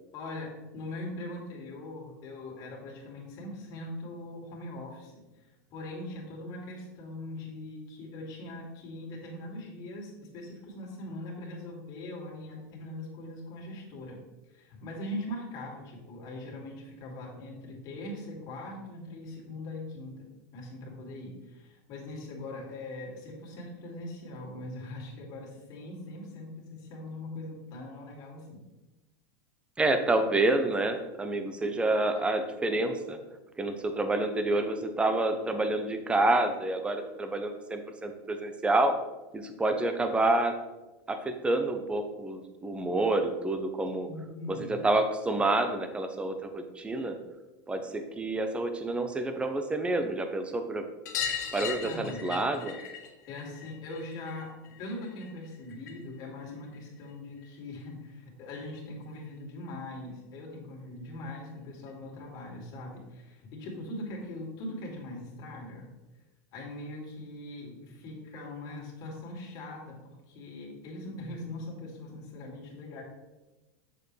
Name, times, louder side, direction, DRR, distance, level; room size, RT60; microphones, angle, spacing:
voice 1, 0.1-5.2 5.7-14.2 14.5-28.6 44.1-44.8 51.8-52.4 53.3-54.5 54.8-65.9 66.5-73.0, left 1 dB, 45° left, -2 dB, 2.6 m, -41 dB
voice 2, 29.8-33.2 33.6-38.9 39.3-40.5 41.1-44.1 44.5-47.1 47.7-50.8 51.5-52.8, right 2 dB, 10° right, 7 dB, 0.8 m, -28 dB
sound 1, 51.1-56.2 56.5-57.6 59.0-59.1 59.3-59.4 59.7-59.8 61.1-61.2 61.4-61.5 61.9-62.0 63.2-63.3 64.1-64.2, left 8 dB, 80° left, 1.6 m, -39 dB
7.4 x 6.8 x 3.3 m, 1.1 s
supercardioid pair, 125°, 9 cm